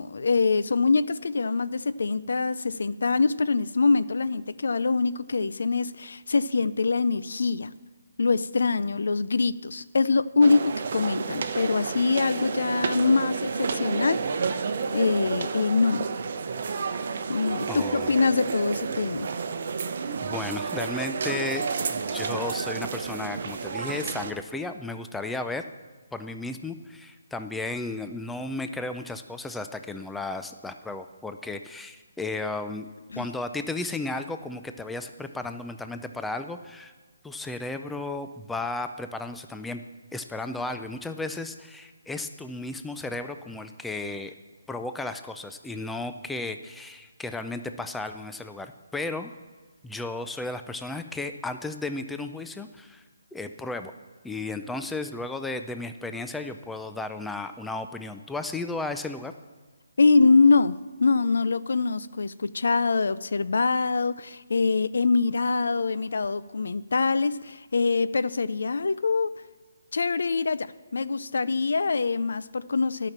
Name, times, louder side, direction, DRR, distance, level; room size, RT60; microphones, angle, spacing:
voice 1, 0.0-7.7 8.2-14.2 14.9-16.1 17.3-19.3 33.1-33.3 60.0-69.3 69.9-73.1, left 4 dB, 70° left, 16 dB, 0.4 m, -24 dB
sound 1, 10.4-24.3, right 5 dB, 50° right, 0.7 m, -31 dB
voice 2, 17.7-18.1 20.2-25.6 26.1-32.9 33.2-36.9 37.2-39.8 40.1-44.3 44.7-49.3 49.8-53.0 53.3-53.9 54.2-59.3, left 2 dB, 5° left, 8 dB, 0.3 m, -34 dB
10.5 x 5.9 x 7.3 m, 1.4 s
hypercardioid pair, 165°, 0 cm